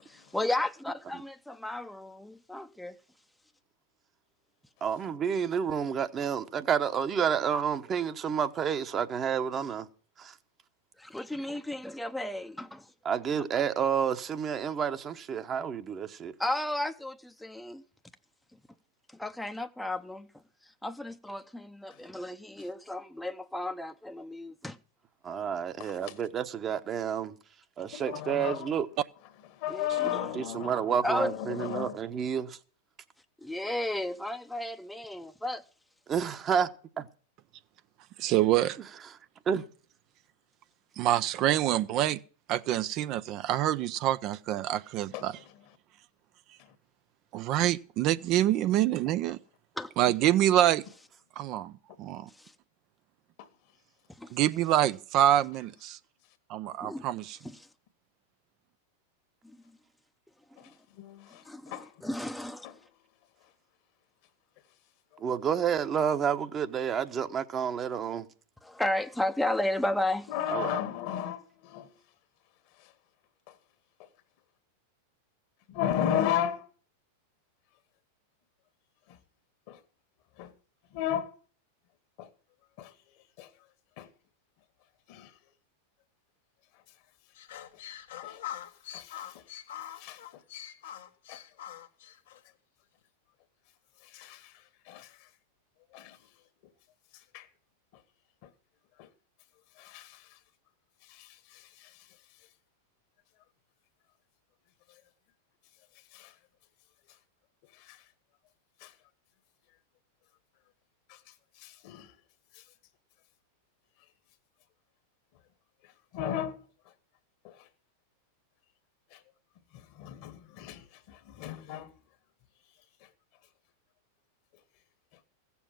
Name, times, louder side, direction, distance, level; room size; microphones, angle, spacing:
voice 1, 0.0-3.0 11.0-12.9 16.4-17.8 19.2-20.3 20.8-24.8 29.7-30.3 31.0-31.3 33.4-35.6 49.8-49.9 52.4-52.5 54.2-54.3 56.8-57.1 57.4-57.6 59.4-59.6 61.4-62.7 68.6-70.3, left 1 dB, 5° left, 0.7 m, -33 dB
voice 2, 4.8-9.9 10.2-10.3 13.0-16.3 25.2-27.3 27.8-28.9 30.3-32.6 36.1-36.7 39.5-39.6 65.2-68.3 70.5-70.7, right 7 dB, 30° right, 1.1 m, -30 dB
voice 3, 25.8-26.1 27.9-28.7 29.5-32.0 45.1-45.5 53.4-53.5 60.6-61.9 62.6-62.8 70.3-71.9 72.8-72.9 73.5-73.6 75.7-76.7 79.1-79.2 79.7-79.8 80.4-80.5 80.9-81.3 82.2-82.3 82.8-82.9 83.4-83.5 84.0-84.1 85.1-85.3 88.2-88.4 88.9-89.4 89.9-90.4 91.3-91.4 94.0-95.3 95.9-96.2 97.1-97.5 98.4-98.5 99.0-99.1 99.8-100.4 101.0-102.1 106.1-106.3 107.7-108.0 108.8-108.9 111.1-111.2 111.6-112.1 112.5-112.6 115.8-116.6 117.4-117.7 119.1-119.2 119.7-121.9, left 10 dB, 55° left, 1.5 m, -35 dB
voice 4, 38.2-38.8 41.0-42.2 42.5-45.4 47.3-49.4 50.0-50.8 51.4-51.7 52.0-52.3 54.3-56.0 56.5-57.4, right 13 dB, 45° right, 0.6 m, -26 dB
sound 1, 87.3-92.4, left 11 dB, 75° left, 1.2 m, -43 dB
15.5 x 7.1 x 7.5 m
hypercardioid pair, 105°, 0 cm